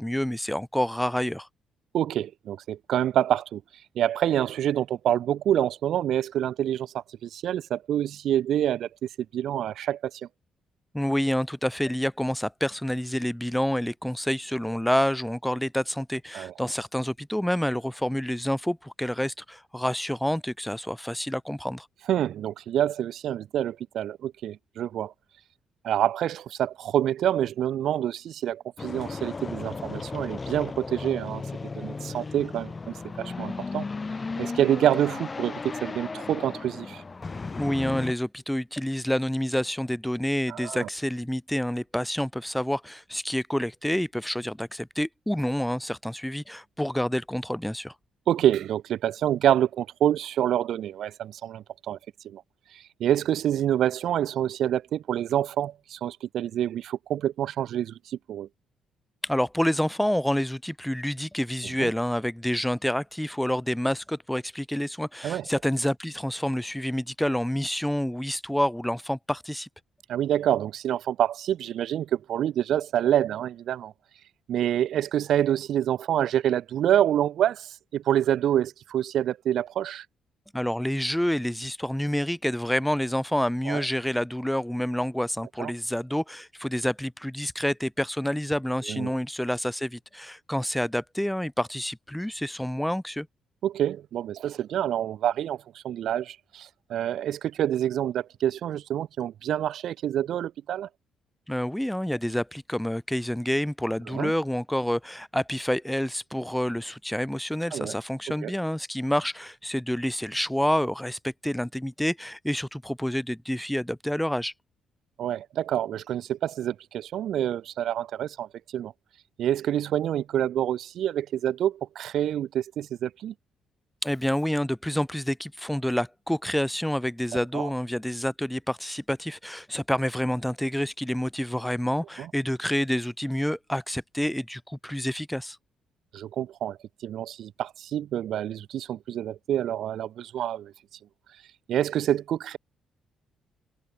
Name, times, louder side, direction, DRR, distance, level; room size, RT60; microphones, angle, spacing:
voice 1, 0.0-1.5 10.9-21.9 37.6-47.9 59.2-69.7 80.5-93.3 101.5-114.5 124.0-135.6, equal, 5° left, 1.2 m, -28 dB
voice 2, 1.9-3.6 3.9-8.9 9.3-10.3 16.3-16.5 22.1-25.1 25.8-33.8 34.4-37.0 40.5-40.9 48.3-52.0 52.2-52.4 52.7-58.5 61.8-61.9 65.2-65.5 70.1-73.9 74.5-80.0 83.7-83.8 85.6-85.7 88.9-89.1 93.6-100.9 104.1-104.3 107.7-107.9 108.3-108.5 115.2-118.9 119.4-123.3 127.5-127.7 132.2-132.3 136.1-136.8 137.0-140.7 141.7-142.6, right 11 dB, 70° right, 1.6 m, -27 dB
sound 1, 28.8-38.1, left 4 dB, 30° left, 1.1 m, -35 dB
open air
cardioid pair, 90°, 0 cm